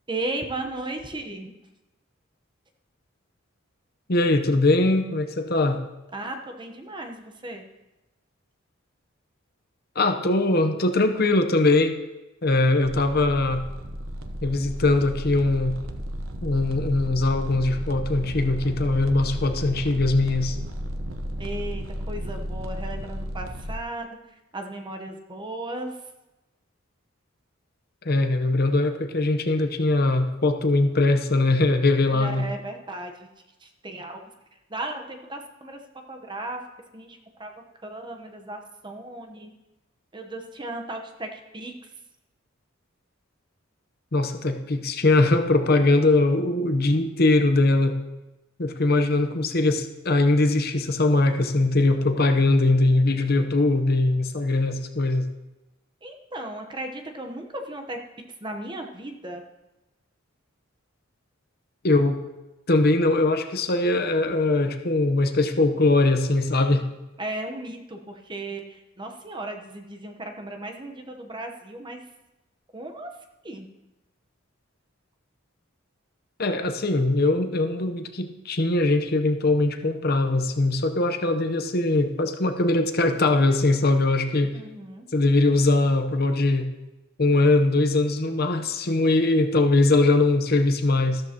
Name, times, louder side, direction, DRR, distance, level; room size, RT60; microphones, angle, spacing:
voice 1, 0.1-1.5 6.1-7.6 21.4-26.0 32.1-33.3 33.6-34.2 34.7-35.8 36.1-36.6 36.9-39.5 40.1-41.9 56.0-58.0 58.3-59.4 67.2-72.0 72.7-73.1 73.4-73.7 84.5-85.0, right 2 dB, 25° right, 4 dB, 0.9 m, -36 dB
voice 2, 4.1-5.8 10.0-12.0 12.4-13.6 14.4-15.7 16.4-20.6 28.0-32.5 44.1-48.0 48.6-55.3 61.8-62.2 62.7-66.9 76.4-84.5 85.1-86.7 87.2-91.2, left 2 dB, 50° left, 6 dB, 0.9 m, -21 dB
sound 1, 12.8-23.8, equal, 90° right, 1.0 m, -33 dB
13.5 x 13.0 x 2.9 m, 1.0 s
head